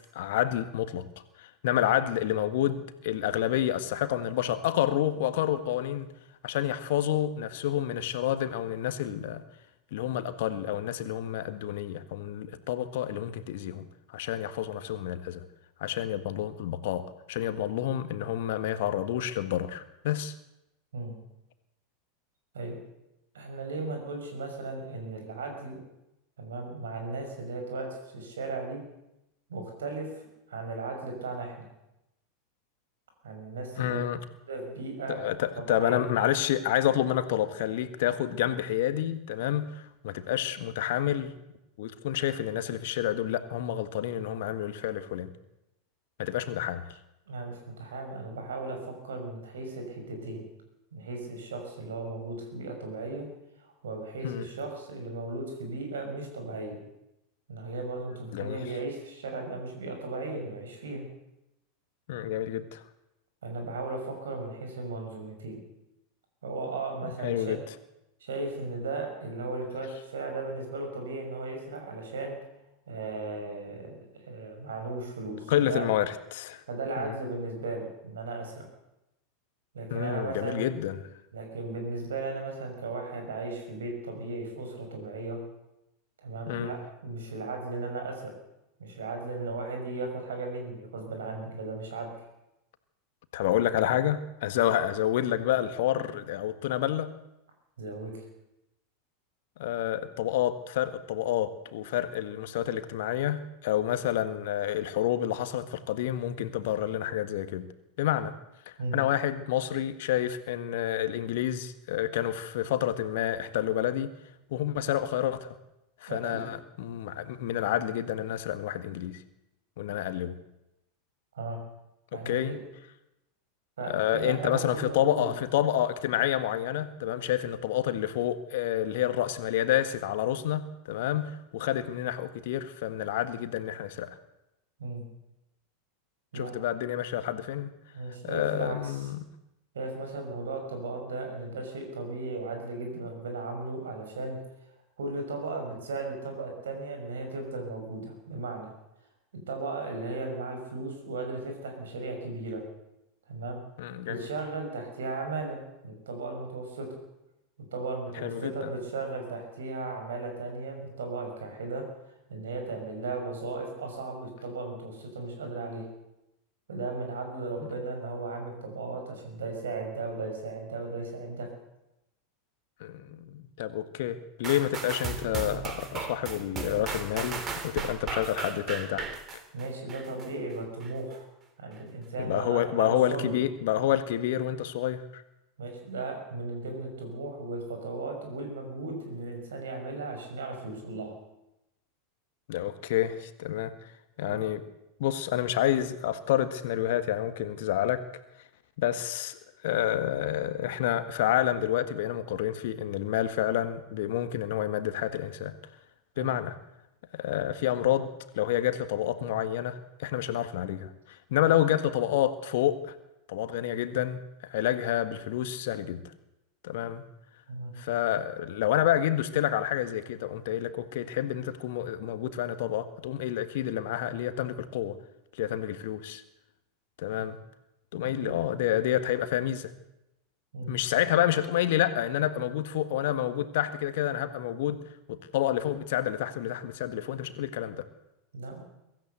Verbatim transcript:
عدل مطلق. انما العدل اللي موجود الاغلبيه الساحقه من البشر اقروه واقروا القوانين عشان يحفظوا نفسهم من الشراذم او من الناس اللي هم الاقل او الناس اللي هم الدونيه او من الطبقه اللي ممكن تاذيهم، عشان يحفظوا نفسهم من الاذى، عشان يضمن لهم البقاء، عشان يضمن لهم ان هم ما يتعرضوش للضرر بس. مم. طيب احنا ليه ما نقولش مثلا ان العدل تمام مع الناس اللي هي اتولدت في الشارع دي مختلف عن العدل بتاعنا احنا، عن الناس اللي هي مم. موجودة في ت- بيئة ت- طب انا طبيعية. معلش عايز اطلب منك طلب، خليك تاخد جنب حيادي تمام، وما تبقاش متحامل وتكون شايف ان الناس اللي في الشارع دول لا هم غلطانين ان هم عملوا الفعل الفلاني. ما تبقاش متحامل. انا مش متحامل، انا بحاول افكر من حيث الحتتين، من حيث الشخص اللي هو موجود في بيئة طبيعية وبحيث مم. الشخص اللي مولود في بيئة مش طبيعية. إن غالبا برضه انت متخيل جميل. اللي يعيش في الشارع ده مش بيئة طبيعية اللي بيعيش فيها. مم. جميل جدا. فأنا بحاول أفكر من حيث المنظومتين. فهو اه مثلا حلو شا... جدا. شايف ان ده اللي هو اللي اتولد في الشارع ده بالنسبة له طبيعي ان هو يسرق علشان آه آه معلوش فلوس، قلة فده الموارد. فده العدل مم. بالنسبة له ان انا اسرق. لكن انا مم. جميل مثلا جدا. لكن بالنسبة لي انا مثلا كواحد عايش في بيت طبيعي في أسرة طبيعية تمام، لا مم. مش العدل ان انا اسرق، مش العدل ان واحد يجي ياخد حاجة مني غصب عني كده، ده مش عدل. طب اقول لك على حاجه، أزو- ازود لك بقى الحوار او الطينه بله. زود لي. آه، الطبقات، فرق الطبقات وفرق المستويات الاجتماعيه، او مثلا آه، الحروب اللي حصلت في القديم ممكن تبرر لنا حاجات زي كده. بمعنى انا مم. واحد مصري شايف ان آه، الانجليز آه، كانوا في فتره ما احتلوا بلدي وهم سرقوا خيراتها، فانا اكيد. م- من العدل جدا ان انا اسرق من واحد انجليزي وان انا اقلبه. اه اوكي. فهي آه، فهي انت حاجة مثلا في بسيطة طبقه في بسيطة. طبقه اجتماعيه معينه تمام، شايف ان الطبقات اللي فوق آه، اللي هي الرأسماليه داست على روسنا تمام وخدت مننا حقوق كتير، فمن العدل جدا ان احنا نسرقها. مم. شفت بقى الدنيا ماشيه لحد فين. أنا شايف العكس. آم، شايف مثلا موضوع الطبقات ده إن ده شيء طبيعي وعادل جدا ربنا عامله علشان كل طبقة بتساعد الطبقة التانية إن هي تفضل موجودة. بمعنى الطبقة اللي هي اللي معاها الفلوس وقادرة تفتح مشاريع كبيرة تمام مم، جميل. بتشغل تحتيها عمالة من الطبقة المتوسطة، والطبقة حلو المتوسطة جدا. بتشغل تحتيها عمالة تانية من الطبقة الكاحدة إن هي تعمل لها وظائف أصعب الطبقة المتوسطة مش قادرة عليها. فده من عدل ربنا إن هو عامل طبقات عشان ده يساعد ده وده يساعد ده وده يساعد ده. مم، طب اوكي، ليه ما تبقاش انت صاحب ال- راس المال وتبقى انت بتشغل حد تاني تحت؟ ماشي ده طبيعي، ده طموح يعني الإنسان بقى هو لما بقى هو يوصل. الكبير بقى هو الكبير وانت الصغير. ماشي ده من ضمن الطموح والخطوات والمجهود إن الإنسان يعملها عشان يعرف يوصل لها. ده اوكي تمام. يعني بص انا مش عايز افترض سيناريوهات يعني ممكن تزعلك، بس آه، احنا في عالم دلوقتي بقينا مقرين فيه ان المال فعلا ب- ممكن ان هو يمدد حياة الانسان. بمعنى آه، في امراض لو هي جات لطبقات معينة احنا مش هنعرف نعالجها، انما لو جات لطبقات فوق، طبقات غنية جدا، علاجها بالفلوس سهل جدا. تمام. تمام. فلو انا بقى جيت دوست لك على حاجه زي كده قمت قايل لك اوكي تحب ان انت تكون مو- موجود في انهي طبقه، هتقوم قايل لي اكيد اللي معاها اللي هي تملك القوه، اللي هي تملك الفلوس. تمام. تقوم قايل لي اه دي- ديت هيبقى فيها ميزه. مم. مش ساعتها بقى مش هتقوم قايل لي لا ان انا ابقى موجود فوق وانا موجود تحت، كده كده انا هبقى موجود والطبقه اللي فوق بتساعد اللي تحت واللي تحت بتساعد اللي فوق، انت مش هتقول الكلام ده. لا.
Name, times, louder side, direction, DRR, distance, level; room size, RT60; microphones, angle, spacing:
voice 1, 0.2-1.1 1.4-6.1 6.4-9.4 9.9-13.9 14.1-15.4 15.8-20.3 33.8-34.2 35.1-41.3 41.8-45.3 46.2-46.9 54.2-54.5 58.3-58.6 62.1-62.8 67.0-67.6 75.5-76.6 77.0-77.2 79.9-81.0 86.5-86.7 93.3-97.1 99.6-107.7 108.0-108.3 108.7-114.1 114.5-115.6 116.0-119.2 119.8-120.4 122.3-122.6 123.9-134.2 136.3-137.7 138.2-139.3 153.8-154.3 158.2-158.7 172.8-179.1 182.2-185.2 192.5-193.7 194.2-194.6 195.0-198.0 198.8-205.5 206.2-206.6 207.1-212.9 213.3-216.0 216.6-217.0 217.8-225.0 225.4-226.2 227.0-227.4 227.9-229.7 230.7-234.8 235.1-237.8, left 12 dB, 60° left, 11 dB, 1.7 m, -29 dB
voice 2, 23.3-25.8 26.4-27.9 28.1-28.8 29.5-30.1 30.5-31.7 33.2-34.0 34.5-35.2 35.6-36.0 47.3-50.4 50.9-53.3 53.6-56.8 57.5-61.0 63.4-65.6 66.4-67.6 68.2-72.4 72.9-73.9 74.2-75.9 76.7-78.7 79.7-80.7 81.3-85.4 86.2-88.3 88.8-92.1 97.8-98.1 108.8-109.0 116.1-116.4 121.3-121.6 122.1-122.6 123.8-125.3 134.8-135.0 136.3-136.6 137.9-139.1 139.7-144.4 145.0-148.7 149.5-152.6 153.3-153.6 154.1-157.0 157.7-161.8 162.3-165.9 166.7-171.5 179.5-181.3 181.6-183.4 185.6-191.1 194.2-194.5 206.2-206.3 217.5-217.7 228.2-228.3 230.5-230.8 238.3-238.6, right 3 dB, 70° right, 4 dB, 6.0 m, -36 dB
sound 1, 174.4-180.3 180.8-180.9, right 5 dB, 30° right, 3.5 m, -36 dB
23.0 x 15.0 x 8.0 m, 0.90 s
figure-of-eight pair, 85°, 0 cm